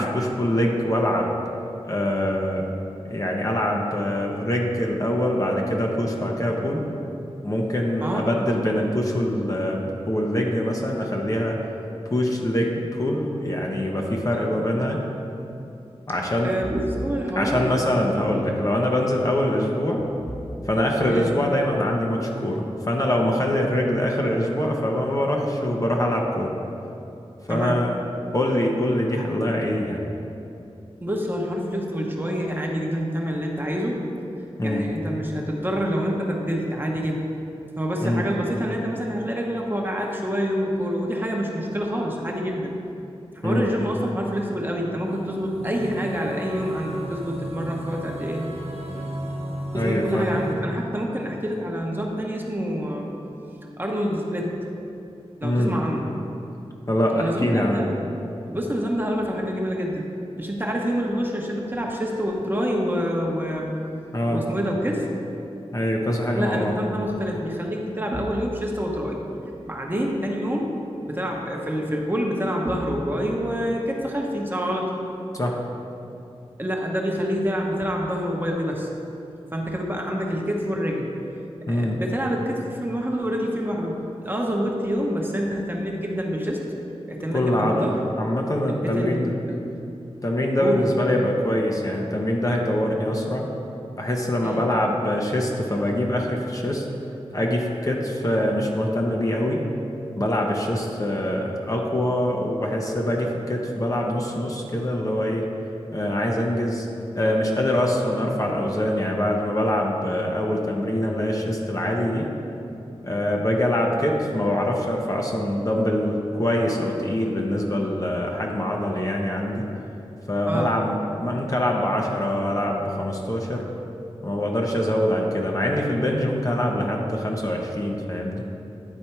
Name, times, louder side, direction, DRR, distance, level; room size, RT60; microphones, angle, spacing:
voice 1, 0.0-1.4 1.8-2.7 3.0-6.9 7.4-11.6 12.1-15.0 16.1-16.5 17.4-20.0 20.7-26.5 27.5-28.0 28.3-30.0 34.6-34.8 38.0-38.3 43.4-43.7 49.7-50.3 55.4-55.8 56.9-57.8 64.1-64.4 65.7-66.7 75.3-75.6 81.7-82.0 87.3-87.9 88.2-89.3 90.2-93.5 94.0-96.8 97.3-99.6 100.2-105.5 105.9-106.9 107.1-112.3 113.0-119.7 120.3-123.7 124.2-128.4, left 1 dB, 35° left, 0 dB, 0.8 m, -24 dB
voice 2, 16.4-17.7 20.2-20.3 21.1-21.3 27.5-27.8 31.0-34.0 34.6-37.2 37.8-42.7 43.4-48.4 49.7-53.1 53.8-54.5 55.4-56.1 57.2-57.9 58.5-60.0 60.4-63.7 64.3-65.1 66.3-69.2 69.7-74.9 76.6-78.9 79.5-81.1 81.7-84.0 84.2-86.6 87.1-88.0 88.7-89.6 90.6-90.8 94.4-94.6 120.5-120.7, equal, 20° right, -1 dB, 0.9 m, -27 dB
sound 1, 45.1-50.6, right 1 dB, 75° right, 0.8 m, -34 dB
9.9 x 4.3 x 4.5 m, 2.7 s
wide cardioid pair, 100°, 10 cm